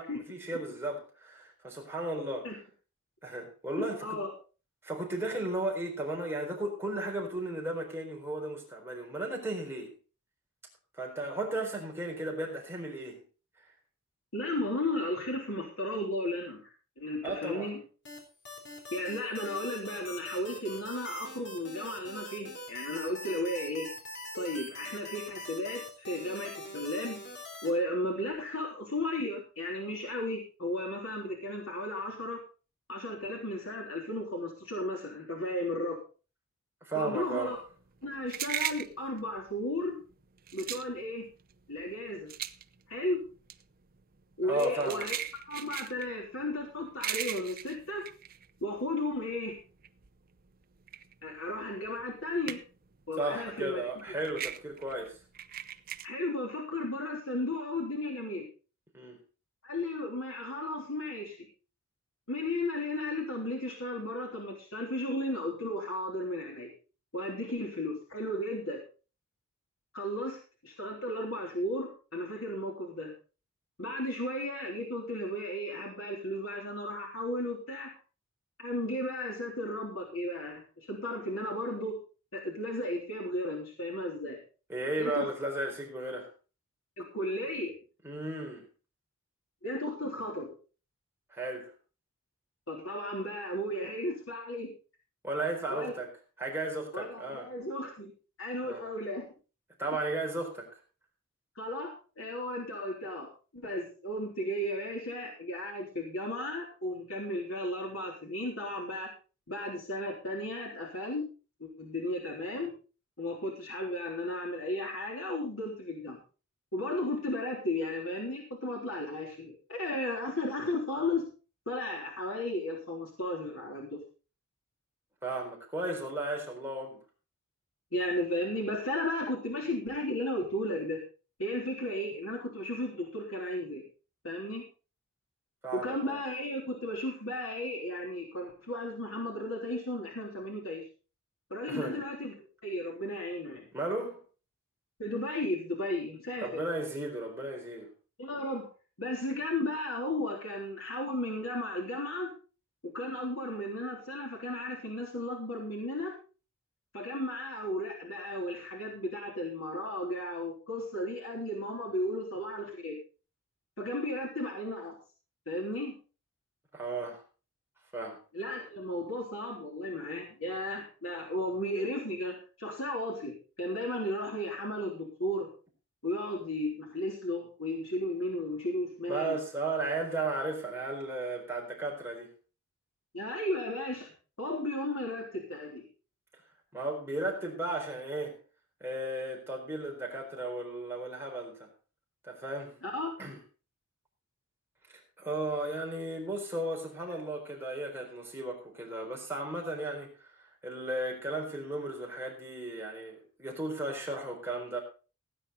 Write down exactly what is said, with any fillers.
مفيش هي بالظبط. فسبحان الله. والله فكنت اه فكنت داخل اللي هو ايه، طب انا يعني ده كل كل حاجه بتقول ان ده مكاني وهو ده مستقبلي، امال انا تايه ليه؟ فانت حط نفسك مكاني كده بجد، هتعمل ايه؟ لا، ما هو انا الخير فيما اختاره الله لنا، ان انت اه طبعا. فاهمني. يعني لا، ده انا اقول لك بقى، ده انا حاولت ان انا اخرج من الجامعه اللي انا فيها. يعني انا قلت لو هي ايه، طيب احنا في حاسبات في جامعه السلام، ومبلغها صغير يعني مش قوي، هو مثلا بتتكلم في حوالي عشرة عشرة آلاف من سنه ألفين وخمستاشر مثلا، انت فاهم الرقم. فقلت له فاهمك خلاص، اه. انا هشتغل اربع شهور بتوع الايه، الاجازه. حلو. اه و- فاهمك. وهيبقى اربعة آلاف، فانت تحط عليهم السته واخدهم ايه، اروح الجامعه التانيه وابقى انا صح في كده، آه، المدينه. حلو، تفكير كويس. حلو، بفكر بره الصندوق او الدنيا جميله. امم قال لي ما خلاص ماشي. من هنا لهنا قال لي طب ليه تشتغل بره، طب ما تشتغل في شغلنا. قلت له حاضر من عينيا وهديكي الفلوس. حلو جدا. خلصت اشتغلت الاربع شهور، انا فاكر الموقف ده. بعد شويه جيت قلت لابويا ايه، هات بقى الفلوس بقى عشان اروح احول وبتاع. قام جه بقى ساتر ربك ايه بقى، عشان تعرف ان انا برضو اتلزقت فيها بغيرها، مش فاهمها ازاي. ايه ايه جت بقى اللي اخت اتلزق فيك بغيرها؟ الكليه، امم جت اختي اتخطبت. حلو. فطبعا بقى ابويا هيدفع لي ولا هيدفع ولا لاختك، هيجهز اختك، ولا اه. هجهز اختي انا اه والاولاد. طبعا يجهز اختك. خلاص، هو انت قلتها. بس قمت جاي يا باشا قاعد في الجامعه ومكمل فيها الاربع سنين. طبعا بقى بعد السنه الثانيه اتقفلت والدنيا تمام، وما كنتش حابب ان انا اعمل اي حاجه، وفضلت في الجامعه. وبرضه كنت برتب يعني فاهمني، كنت بطلع العاشر، إيه، اخر اخر خالص طلع حوالي ال خمستاشر على الدفعه. فاهمك كويس والله، عايش الله اكبر. يعني فاهمني. بس انا بقى كنت ماشي النهج اللي انا قلته لك ده. هي الفكره ايه، ان انا كنت بشوف الدكتور كان عايز ايه، فاهمني. وكان فاهمك اه. بقى ايه، كنت بشوف بقى ايه، يعني كان في واحد اسمه محمد رضا تايسون، احنا مسمينه تايسون. الراجل ده دلوقتي في دبي، ربنا يعينه يعني. ماله؟ في دبي في دبي مسافر. ربنا يزيده، ربنا يزيده. يا رب. بس كان بقى هو كان حول من جامعه لجامعه، وكان اكبر مننا بسنه، فكان عارف الناس اللي اكبر مننا. فكان معاه اوراق بقى والحاجات بتاعه المراجع والقصه دي قبل ما هما بيقولوا صباح الخير. فكان بيرتب علينا احسن، فاهمني. اه فاهم. لا، كان الموضوع صعب والله معاه. يا ده هو بيقرفني، كان شخصيه واطيه، كان دايما يروح يحمل الدكتور ويقعد يمحلس له ويمشي له يمين ويمشي له شمال. بس اه العيال دي انا عارفها، العيال آه، بتاع الدكاترة دي. يا ايوه يا باشا، هوب يوم يرتب تقدير. ما هو بيرتب بقى عشان ايه؟ آه، تطبيق للدكاترة وال- والهبل ده، انت فاهم؟ اه. اه يعني بص، هو سبحان الله كده، هي كانت نصيبك وكده، بس عامة يعني الكلام في الميموريز والحاجات دي يعني يطول فيها الشرح والكلام ده.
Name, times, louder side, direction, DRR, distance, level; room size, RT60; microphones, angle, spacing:
voice 1, 0.0-2.5 3.2-4.2 4.8-9.9 11.0-13.2 17.2-17.7 36.8-37.6 44.4-45.1 53.2-55.2 58.9-59.2 84.7-86.3 88.0-88.7 91.3-91.7 95.2-96.1 96.4-97.5 98.7-98.9 99.8-100.7 125.2-127.0 135.6-136.2 141.7-142.0 143.7-144.2 146.4-147.9 166.7-167.2 167.9-168.2 179.1-182.3 186.7-188.4 188.8-191.7 192.2-192.7 193.2-193.4 194.9-200.3 200.6-204.8, right 2 dB, 10° right, 0 dB, 4.1 m, -35 dB
voice 2, 3.8-4.3 14.3-16.6 17.0-17.8 18.9-23.9 24.4-27.2 27.6-32.4 32.9-36.0 37.0-37.6 38.0-40.0 40.5-41.2 41.7-42.3 42.9-43.2 44.4-45.2 45.5-48.0 48.6-49.5 51.2-52.6 53.1-53.8 56.0-58.5 59.6-61.4 62.3-66.7 67.1-68.8 69.9-70.4 70.6-73.1 73.8-77.9 78.6-82.0 82.3-84.4 85.0-85.3 87.0-87.7 89.6-90.5 92.7-94.7 95.7-95.9 96.9-98.1 98.4-99.3 101.6-109.1 109.5-111.2 111.6-112.7 113.2-116.2 116.7-121.2 121.7-124.0 127.9-131.0 131.4-133.9 134.2-134.6 135.7-140.8 141.5-142.3 142.6-143.7 145.0-146.6 148.2-148.7 149.0-152.3 152.9-156.1 156.9-163.0 163.8-165.0 165.5-165.9 168.3-175.5 176.0-179.4 183.1-184.1 184.4-185.9 192.8-193.1, left 1 dB, 80° left, 0 dB, 3.6 m, -34 dB
sound 1, 18.0-27.7, left 1 dB, 55° left, 3.8 m, -43 dB
sound 2, 37.5-49.2 49.5-53.0 53.2-56.1, right 10 dB, 45° right, 0.7 m, -39 dB
17.0 x 9.4 x 4.1 m, 0.35 s
head